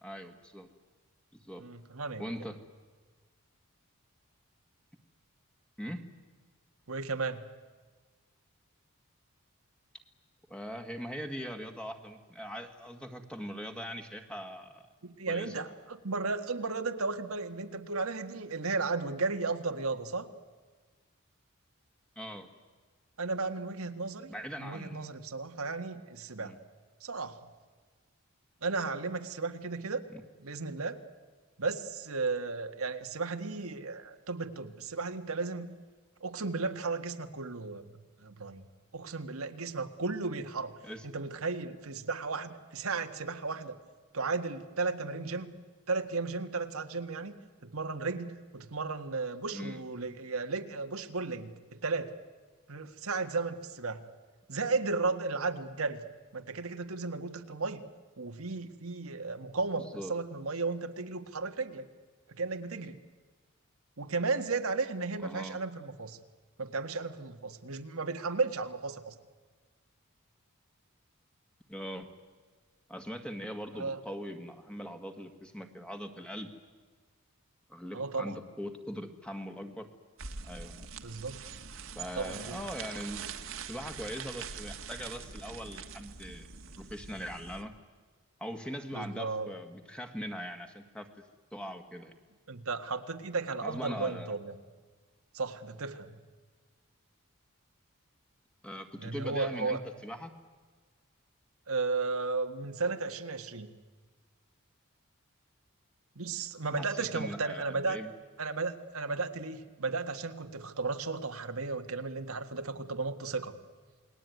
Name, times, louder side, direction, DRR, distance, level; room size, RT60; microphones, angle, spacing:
voice 1, 0.0-0.7 1.4-1.6 2.2-2.6 5.8-6.1 10.5-14.8 15.3-15.7 22.2-22.5 24.3-25.1 26.4-26.6 30.1-30.2 40.8-41.0 49.5-49.8 59.8-60.1 65.2-65.6 71.7-72.1 72.9-76.5 77.7-79.9 80.5-80.9 82.0-83.3 83.7-86.5 86.8-87.7 88.4-91.1 91.5-92.1 93.6-94.3 98.6-100.3 106.8-108.1, equal, 5° left, 6 dB, 1.8 m, -41 dB
voice 2, 1.6-2.3 6.9-7.4 15.0-20.3 23.2-24.3 24.6-26.5 27.0-27.4 28.6-30.0 30.4-31.0 31.6-35.7 36.2-38.6 38.9-40.8 41.0-43.8 44.1-45.5 45.9-47.3 47.6-52.1 52.7-54.0 54.5-56.0 56.3-57.8 58.2-61.9 62.3-63.0 64.0-66.2 66.6-69.1 73.7-74.0 77.9-78.4 81.0-81.4 82.2-82.6 88.9-89.5 92.5-94.5 95.3-96.2 99.0-99.8 101.7-103.7 106.1-108.0 108.4-113.5, right 3 dB, 80° right, 7 dB, 1.6 m, -34 dB
sound 1, 80.2-87.6, right 6 dB, 65° right, 1.6 m, -44 dB
28.5 x 20.5 x 9.4 m, 1.4 s
head